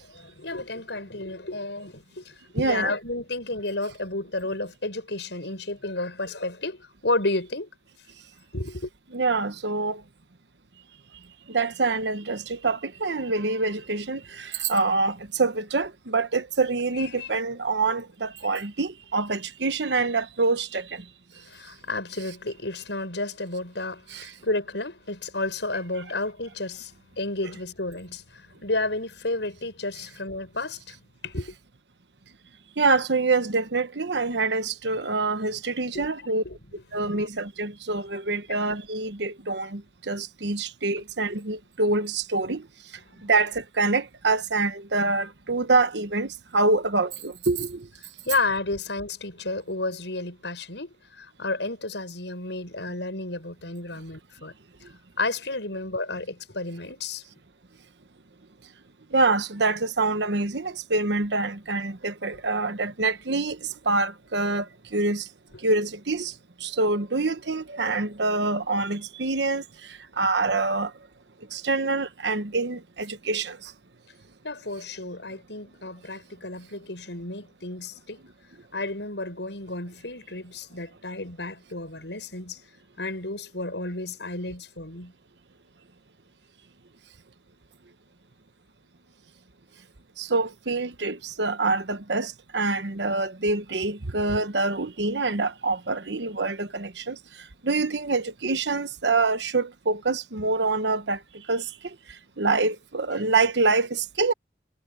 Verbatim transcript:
Yeah, we can continue. Um, Yeah, yeah, I've been thinking a lot about the role of education in shaping our perspective. What do you think? yeah. So that's an interesting topic. I believe education. Uh, it's a vital, but it's a really depend on the quality of education and approach taken. Absolutely. It's not just about the curriculum, it's also about how teachers engage with students. Do you have any favorite teachers from your past? Yeah, so yes, definitely. I had a stu- uh, history teacher who uh, me subject so vivid. Uh, he did, don't just teach dates, and he told story. That's a connect us and uh, to the events. How about you? Yeah, I had a science teacher who was really passionate. Her enthusiasm made uh, learning about the environment fun. I still remember our experiments. Yeah, so that's a sound amazing experiment and can def- uh, definitely spark uh, curious curiosities. So, do you think hand-on experience are uh, external and in educations? Yeah, for sure. I think a practical application make things stick. I remember going on field trips that tied back to our lessons, and those were always highlights for me. So, field trips uh, are the best, and uh, they break uh, the routine and uh, offer real-world connections. Do you think educations uh, should focus more on a practical skill, life uh, like life skill?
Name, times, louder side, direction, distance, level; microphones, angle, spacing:
voice 1, 0.0-7.7 8.5-8.9 16.9-17.3 21.3-31.0 31.2-31.6 35.9-36.6 37.1-37.3 40.9-41.0 43.1-43.3 48.2-54.5 55.2-57.2 74.4-78.2 78.7-82.6 83.0-85.1, left 2 dB, 80° left, 6.6 m, -32 dB
voice 2, 2.5-2.9 9.1-10.0 11.5-21.0 24.1-24.3 32.8-36.4 36.9-42.7 43.2-47.9 59.1-65.3 65.6-66.3 66.6-70.9 71.5-73.7 90.2-101.9 102.4-104.3, right 3 dB, 75° right, 1.1 m, -26 dB
head